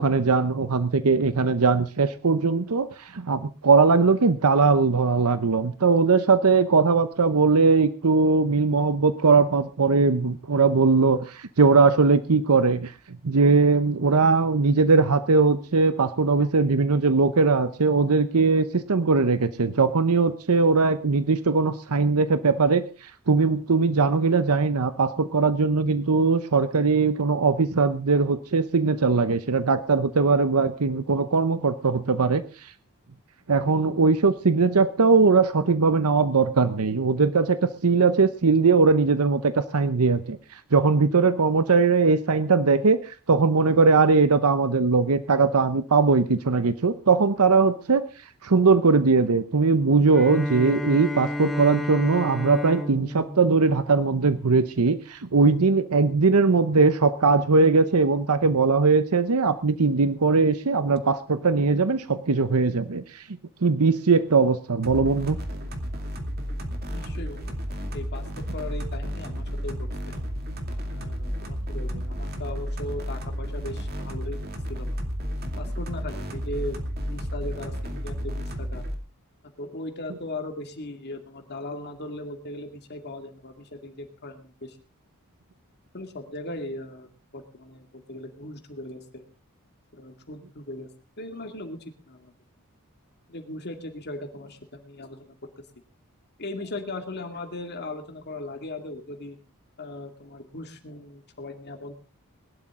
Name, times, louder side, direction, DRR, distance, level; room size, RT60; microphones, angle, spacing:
voice 1, 0.0-12.9 13.2-22.8 23.3-32.4 33.5-40.4 40.7-48.0 48.4-63.2 63.6-65.4, right 4 dB, 80° right, 12 dB, 0.8 m, -20 dB
Bowed string instrument, 50.1-54.5, left 1 dB, ahead, 1.3 m, -32 dB
sound 1, 64.8-79.0, equal, 45° right, 2.5 m, -32 dB
voice 2, 66.9-67.6 67.9-68.3 68.5-69.9 70.8-74.9 75.6-78.8 79.6-84.8 85.9-87.1 87.3-89.2 89.9-90.9 91.2-91.8 92.1-92.3 93.3-95.6 96.4-99.4 99.8-101.9, left 2 dB, 50° left, 4 dB, 2.3 m, -38 dB
21.0 x 12.0 x 3.8 m, 0.36 s
head